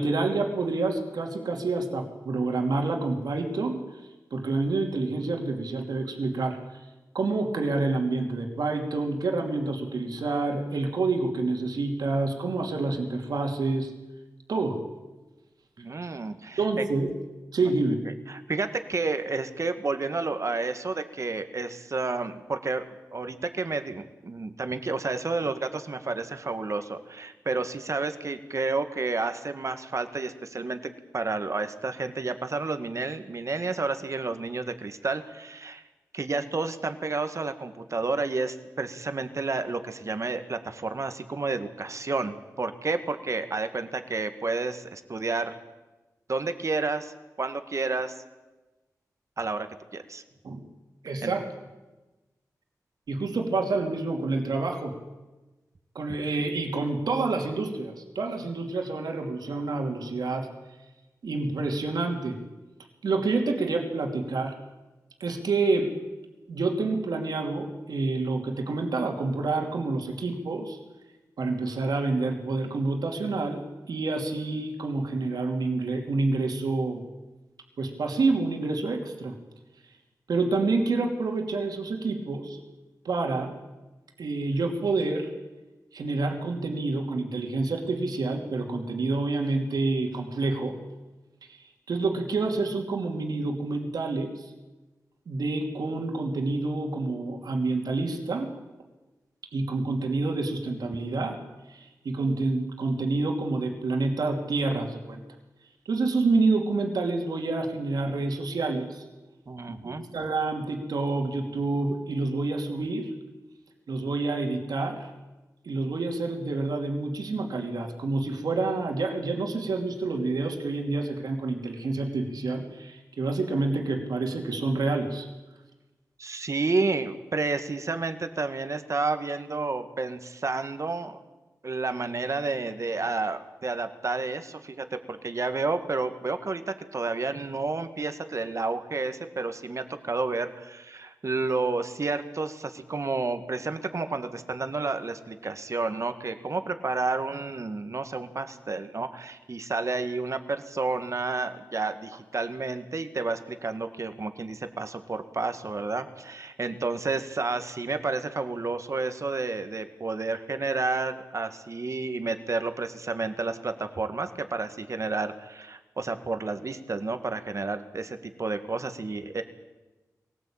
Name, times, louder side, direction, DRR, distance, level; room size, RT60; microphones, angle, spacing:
voice 1, 0.0-3.8 4.3-6.8 7.1-13.9 14.5-14.8 16.6-17.1 17.5-18.0 50.4-50.6 51.0-51.5 53.1-54.9 55.9-60.5 61.2-62.4 63.0-64.6 65.2-66.0 66.5-70.8 71.4-73.6 73.9-77.0 77.8-79.4 80.3-82.6 83.0-83.5 84.2-85.3 85.9-90.8 91.5-91.6 91.9-94.5 95.3-98.5 99.5-101.4 101.7-105.2 105.9-109.0 109.8-113.1 113.9-115.1 115.6-125.3, right 3 dB, 90° right, 2 dB, 2.9 m, -28 dB
voice 2, 15.8-16.8 18.3-30.8 31.1-35.8 36.1-45.6 46.3-48.2 49.4-49.7 49.9-50.2 51.2-51.3 109.5-110.0 126.2-131.2 131.6-169.4, right 3 dB, 50° right, 8 dB, 1.9 m, -30 dB
22.5 x 18.5 x 8.8 m, 1.1 s
wide cardioid pair, 70°, 7 cm